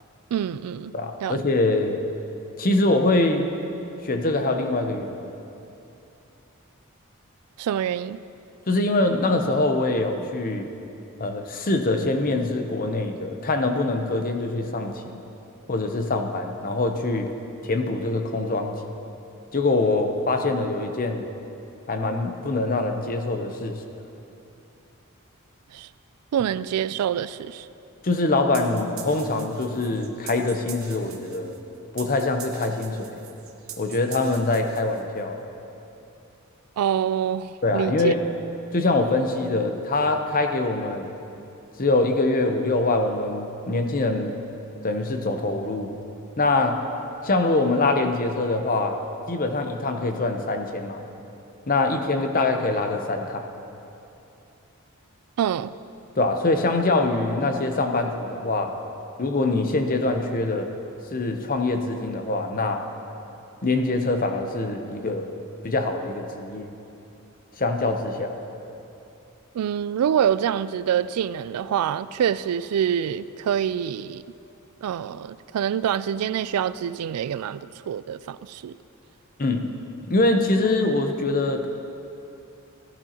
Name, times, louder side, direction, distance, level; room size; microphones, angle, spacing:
voice 1, 0.3-1.4 7.6-8.2 25.7-25.9 26.3-27.7 36.8-38.1 55.4-55.7 69.5-74.2 74.8-78.8, right 9 dB, 90° right, 0.3 m, -26 dB
voice 2, 0.9-2.0 2.6-3.5 4.0-5.3 8.7-10.7 11.2-14.9 15.7-17.3 17.6-18.7 19.5-21.2 21.9-23.8 28.0-31.6 31.9-33.2 33.8-35.4 37.6-38.2 38.7-41.1 41.8-44.4 44.8-45.9 46.4-46.8 47.2-49.0 49.3-51.0 51.7-53.4 56.1-58.7 59.2-60.7 61.1-62.9 63.6-65.3 65.6-66.7 67.6-68.4 79.4-79.7 80.1-81.7, left 2 dB, 40° left, 0.8 m, -24 dB
sound 1, 28.5-35.2, right 9 dB, 65° right, 1.0 m, -42 dB
16.0 x 12.0 x 2.9 m
head